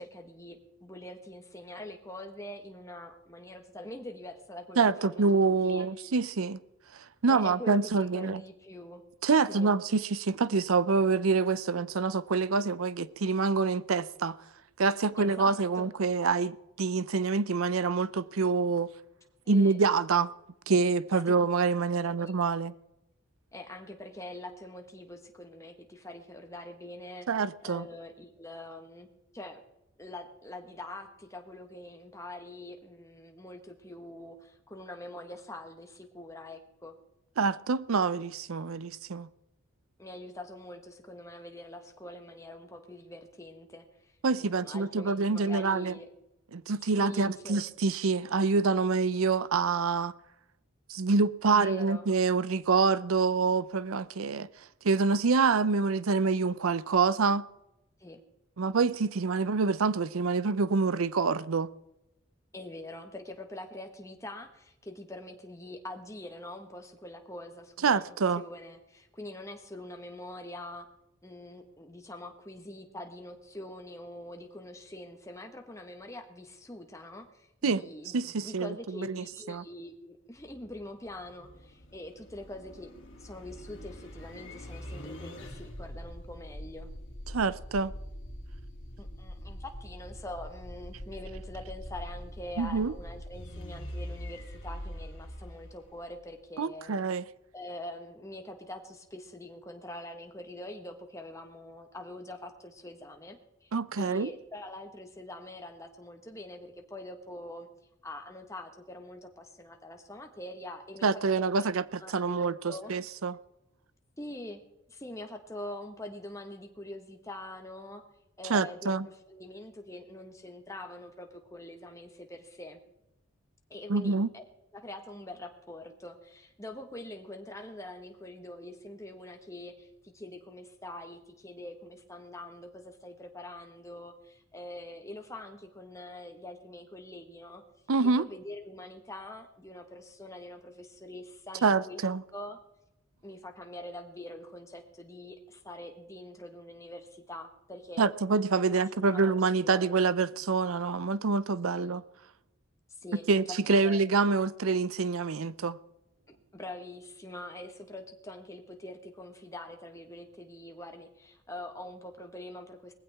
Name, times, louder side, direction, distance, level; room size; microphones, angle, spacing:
voice 1, 0.0-5.9 7.3-9.0 9.5-9.7 15.2-15.9 19.4-19.8 22.0-22.2 23.5-27.3 27.6-29.1 29.3-29.6 30.0-36.9 40.0-46.1 47.0-47.6 51.5-52.1 58.0-58.2 62.5-70.9 71.2-82.9 83.2-86.9 89.0-97.0 97.5-103.7 104.0-107.7 108.0-111.7 112.0-113.0 114.2-114.6 114.9-118.0 118.4-122.8 123.7-124.4 124.7-137.6 138.0-142.0 142.3-142.6 143.2-148.1 148.7-148.8 149.1-150.0 151.8-151.9 153.0-154.0 156.3-162.9, left 1 dB, 15° left, 1.4 m, -44 dB
voice 2, 4.8-6.6 7.2-8.4 9.2-14.4 14.8-18.9 19.5-20.3 20.7-22.7 27.3-27.8 37.4-39.3 44.2-46.0 46.5-50.1 50.9-54.5 54.8-57.5 58.6-61.7 67.8-68.4 77.6-77.8 78.1-79.6 87.3-87.9 92.6-92.9 96.6-97.2 103.7-104.3 111.0-113.4 118.5-119.1 123.9-124.3 137.9-138.3 141.6-142.2 148.0-152.0 153.3-155.8, right 4 dB, 85° right, 0.6 m, -26 dB
sound 1, 80.4-96.3, equal, 60° left, 2.7 m, -43 dB
19.5 x 15.5 x 3.6 m
head